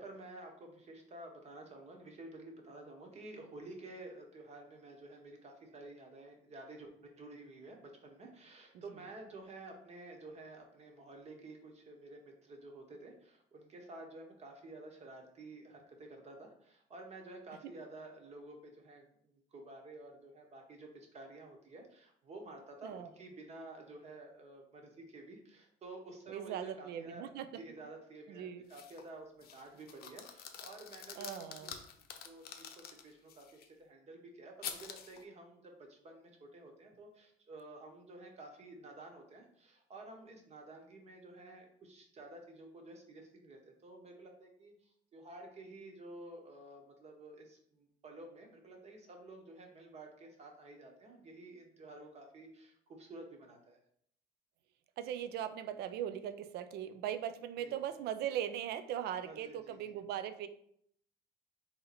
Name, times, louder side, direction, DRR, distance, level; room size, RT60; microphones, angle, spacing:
voice 1, 0.0-27.3 27.5-33.5 33.8-53.8 57.6-57.8 59.2-59.9, right 2 dB, 40° right, 2 dB, 1.0 m, -51 dB
voice 2, 26.3-27.5 28.3-28.6 31.2-31.7 55.0-60.5, right 10 dB, 75° right, 12 dB, 0.4 m, -39 dB
sound 1, 28.7-29.1 29.4-33.7 34.6-35.2, left 8 dB, 65° left, 0.6 m, -47 dB
3.9 x 2.8 x 4.1 m, 0.68 s
cardioid pair, 110°, 17 cm